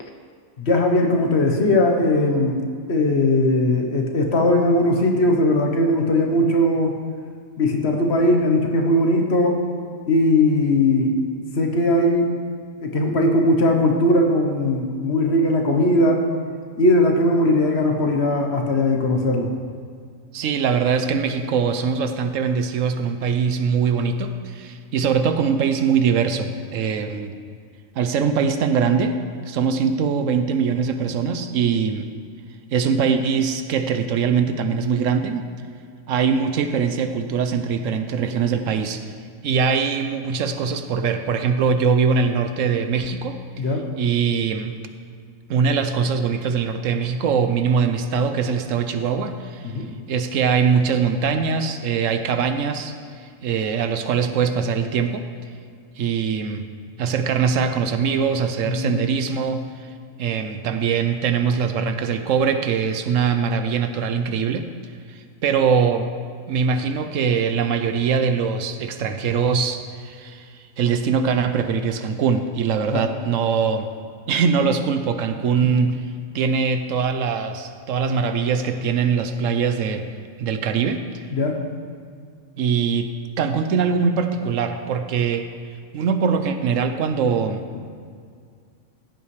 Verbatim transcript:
Ya Javier, como te decía, eh, eh, he, he estado en algunos sitios, de verdad que me gustaría mucho visitar tu país, me han dicho que es muy bonito y sé que hay, que es un país con mucha cultura, con, muy rica en la comida y de verdad que me moriría de ganas por ir a- hasta allá y conocerlo. Sí, la verdad es que en México somos bastante bendecidos con un país muy bonito y sobre todo con un país muy diverso. Eh, al ser un país tan grande, somos ciento veinte millones de personas y es un país que territorialmente también es muy grande. Hay mucha diferencia de culturas entre diferentes regiones del país y hay muchas cosas por ver. Por ejemplo, yo vivo en el norte de México ¿Ya? y una de las cosas bonitas del norte de México, o mínimo de mi estado, que es el estado de Chihuahua, Ujú. es que hay muchas montañas, eh, hay cabañas eh, a los cuales puedes pasar el tiempo y hacer carne asada con los amigos, hacer senderismo. Eh, también tenemos las Barrancas del Cobre, que es una maravilla natural increíble, pero me imagino que la mayoría de los extranjeros el destino que van a preferir es Cancún y la verdad Claro. no, no los culpo. Cancún tiene todas las, todas las maravillas que tienen las playas de, del Caribe ¿Ya? y Cancún tiene algo muy particular porque uno por lo general cuando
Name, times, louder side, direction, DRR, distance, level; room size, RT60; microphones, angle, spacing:
voice 1, 0.6-2.6 2.9-6.9 7.6-9.6 10.1-12.3 12.8-16.3 16.8-19.5 43.6-43.9 49.6-49.9 58.6-59.0 72.9-73.1 75.6-75.7 81.3-81.6, left 1 dB, 55° left, 3 dB, 1.2 m, -19 dB
voice 2, 20.3-27.4 28.0-29.2 29.5-32.1 32.7-35.4 36.1-39.0 39.4-43.4 44.0-44.7 45.5-49.7 50.1-52.9 53.4-55.2 56.0-56.7 57.0-59.7 60.2-64.7 65.1-66.1 66.5-73.9 74.3-76.0 76.3-80.1 80.4-81.3 82.6-83.1 83.4-85.5 85.9-87.6, right 6 dB, 75° right, 8 dB, 1.0 m, -22 dB
14.5 x 8.4 x 3.2 m, 2.1 s
omnidirectional pair, 1.4 m